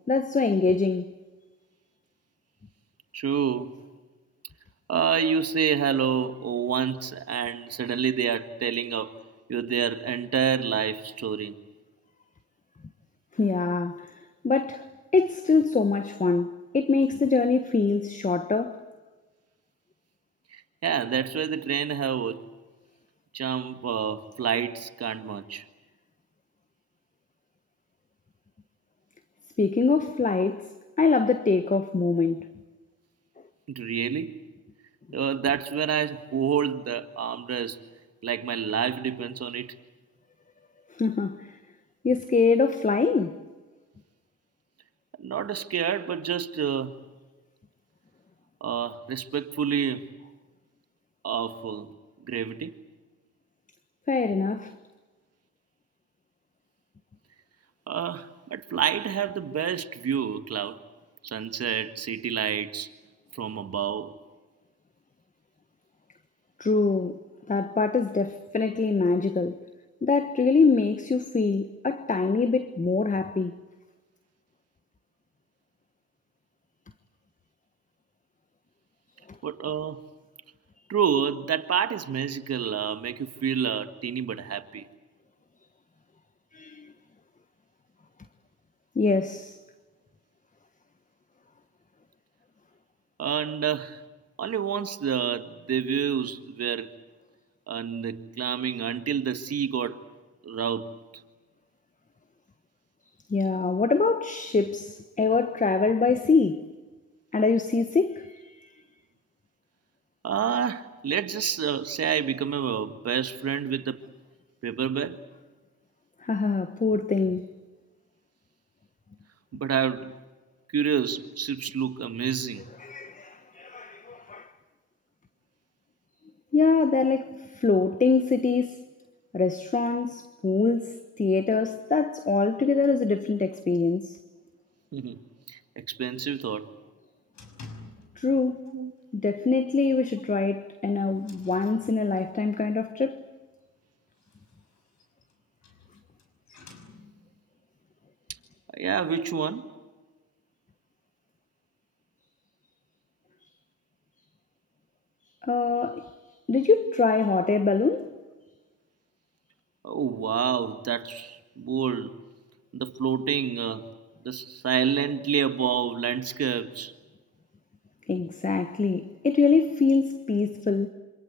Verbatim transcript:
That's so engaging. True. Uh, you say hello once and suddenly they are telling of you their entire life story. Yeah, but it's still so much fun. It makes the journey feel shorter. Yeah, that's why the train have jump uh, flights can't much. Speaking of flights, I love the takeoff moment. Really? Uh, that's when I hold the armrest like my life depends on it. You're scared of flying? Not scared, but just uh, uh, respectfully of uh, gravity. Fair enough. Uh, but flight have the best view, cloud, sunset, city lights from above. True, that part is definitely magical. That really makes you feel a tiny bit more happy. But uh, true, that part is magical, uh, make you feel uh, teeny but happy. Yes, And uh, only once the, the views were and climbing until the sea got rough. yeah. What about ships? Ever traveled by sea? And are you seasick? Uh, let's just uh, say I become a best friend with the paper bear, Haha, poor thing. but I'm curious. Ships look amazing. Yeah, they're like floating cities, restaurants, pools, theaters. That's all together is a different experience. Expensive thought. True. Definitely, we should try it in a once in a lifetime kind of trip. Yeah, which one? Uh, did you try hot air balloon? Oh wow, that's bold. The floating, uh, the silently above landscapes. Exactly. It really feels peaceful.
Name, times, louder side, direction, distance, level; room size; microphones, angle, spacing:
voice 1, 0.1-1.1 13.3-18.8 29.6-30.7 31.0-32.4 40.9-41.6 42.0-43.4 54.1-54.7 66.6-67.2 67.5-69.6 70.0-73.5 79.3-79.4 86.5-86.9 88.9-89.6 103.3-106.7 107.3-108.7 116.2-117.5 122.8-124.5 126.5-128.8 129.3-134.2 138.2-138.6 139.1-143.2 155.4-156.1 156.5-158.1 168.1-170.9, left 4 dB, 25° left, 1.3 m, -24 dB
voice 2, 3.1-3.8 4.9-9.2 9.5-11.6 20.5-22.5 23.3-25.6 33.7-34.4 35.1-37.8 38.2-39.7 45.2-46.9 48.6-50.1 51.2-51.9 52.3-52.8 57.9-60.8 61.2-62.9 63.4-64.1 79.4-80.0 80.9-84.9 93.2-94.0 94.4-96.9 97.7-100.0 100.4-100.9 110.2-114.0 114.6-115.2 119.5-120.2 120.7-122.6 134.9-135.2 135.5-136.7 138.7-138.9 148.7-149.7 159.8-162.2 162.7-163.9 164.2-166.9, right 8 dB, 50° right, 1.8 m, -28 dB
sound 1, 137.3-138.4 138.7-139.0 139.3-139.4 139.9-140.0 140.6-142.5 144.0-147.4, left 3 dB, 55° left, 6.2 m, -50 dB
27.5 x 26.0 x 8.2 m
cardioid pair, 90°, 32 cm